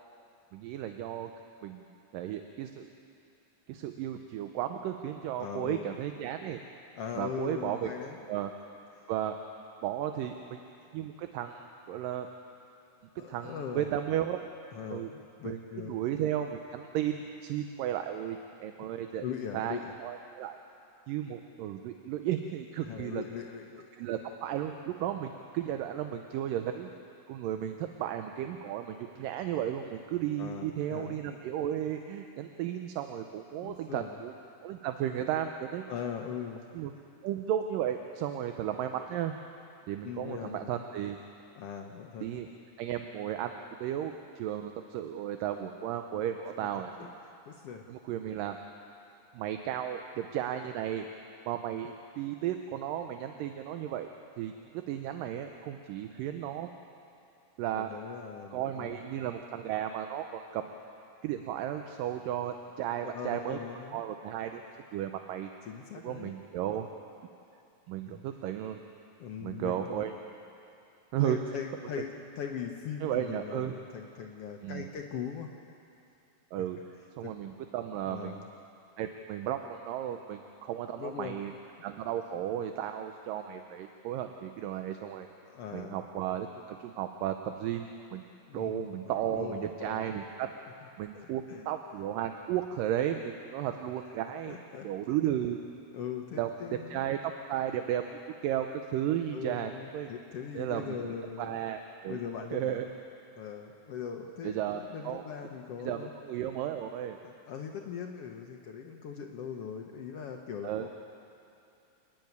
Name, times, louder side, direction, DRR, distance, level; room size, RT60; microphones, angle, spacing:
voice 1, 0.5-1.3 1.6-2.9 3.7-6.6 7.2-7.9 8.3-8.5 9.1-9.4 9.8-10.6 10.9-12.3 13.3-14.4 14.9-15.1 15.4-15.6 15.9-19.3 19.5-20.6 21.1-23.2 24.0-26.9 27.3-34.3 34.6-35.9 36.7-36.9 37.2-39.3 39.9-41.2 42.2-42.5 42.8-43.6 43.8-47.1 47.9-48.6 49.3-51.1 51.5-54.1 54.4-56.7 57.6-57.9 58.5-60.6 61.2-63.6 63.9-64.6 64.9-65.5 66.0-66.9 67.9-68.8 69.4-70.1 71.1-71.4 73.0-73.7 74.6-74.9 76.5-76.8 77.2-78.3 79.0-81.5 81.8-85.3 85.7-90.5 91.0-94.6 94.8-95.6 96.4-100.1 100.5-102.2 102.5-102.9 104.4-105.2 105.8-107.2 110.6-110.9, right 11 dB, 75° right, 6 dB, 2.3 m, -34 dB
voice 2, 5.4-6.0 6.9-8.2 8.9-9.1 13.2-13.8 14.7-16.0 18.8-18.9 19.2-19.9 22.8-23.9 30.4-31.2 33.6-34.2 35.9-36.6 40.0-40.8 41.6-42.3 47.0-47.9 57.7-59.0 63.0-64.0 65.6-66.4 68.1-68.2 69.2-70.0 71.2-75.5 77.2-77.3 78.0-78.4 81.0-81.4 85.4-86.0 88.5-90.1 91.1-91.7 94.5-94.9 95.9-97.0 99.3-101.6 102.1-102.9 103.4-106.1 107.2-110.9, left 7 dB, 85° left, 2 dB, 1.3 m, -40 dB
29.0 x 10.5 x 9.4 m, 2.8 s
omnidirectional pair, 4.2 m